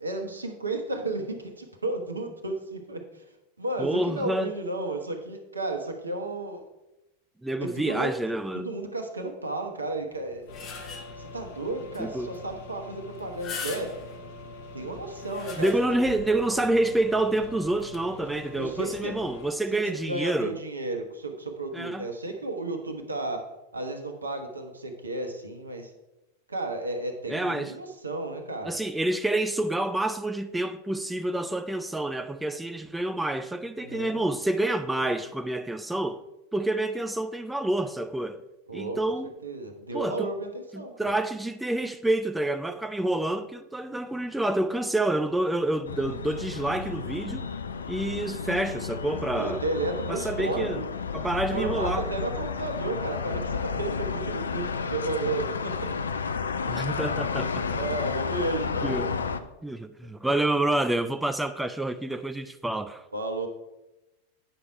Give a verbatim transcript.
É cinquenta links de produto, assim, mano, porra. Não, não, isso aqui, cara, isso aqui é um... Nego viaja, né, mano? Todo mundo cascando pau, cara. Você tá doido, cara? Tipo... Você só sabe fazer propaganda. Tem uma noção, né? Nego não, nego não sabe respeitar o tempo dos outros, não, também, entendeu? Porque você, meu irmão, você ganha dinheiro. Ganha dinheiro com o seu, seu produto, é. Né? Eu sei que o YouTube tá, às vezes não paga tanto que você quer, assim, mas... Cara, é, é, tem é mas, noção, né, cara? Assim, eles querem sugar o máximo de tempo possível da sua atenção, né? Porque assim eles ganham mais. Só que ele tem que entender, irmão, você ganha mais com a minha atenção porque a minha atenção tem valor, sacou? Pô, então, pô, tu, tu trate de ter respeito, tá ligado? Não vai ficar me enrolando porque eu tô lidando com o idiota. Eu cancelo, eu, não dou, eu, eu, eu dou dislike no vídeo e fecho, sacou? Pra, pra saber que... Pra parar de me enrolar. Valeu, meu brother. Eu vou passar pro cachorro aqui e depois a gente fala. Falou.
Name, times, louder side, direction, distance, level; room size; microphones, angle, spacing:
voice 1, 0.0-3.2 3.6-6.6 7.6-8.1 8.5-10.5 11.2-13.9 14.7-15.7 18.6-19.2 19.8-23.5 23.7-25.9 26.5-28.8 33.8-34.3 38.7-39.0 39.4-41.1 49.3-50.9 51.5-55.9 57.7-59.1 63.1-63.5, right 2 dB, 80° right, 1.1 m, -33 dB
voice 2, 3.8-4.6 7.4-8.7 12.0-12.3 15.6-20.6 21.7-22.1 27.3-27.7 28.6-36.2 36.5-38.4 38.7-39.3 39.9-40.3 40.7-47.5 47.9-49.6 50.1-50.8 51.1-52.1 56.7-57.8 58.8-59.2 59.6-63.0, right 1 dB, 5° right, 0.4 m, -28 dB
sound 1, 10.1-11.3 11.9-12.0 12.3-12.4 13.2-14.3 15.0-16.1 16.6-16.7 17.8-18.0, left 5 dB, 30° left, 1.3 m, -40 dB
sound 2, 10.5-19.5, left 3 dB, 55° left, 0.9 m, -43 dB
sound 3, 45.8-59.4, left 5 dB, 70° left, 0.5 m, -32 dB
9.1 x 5.9 x 4.6 m
figure-of-eight pair, 90°, 0 cm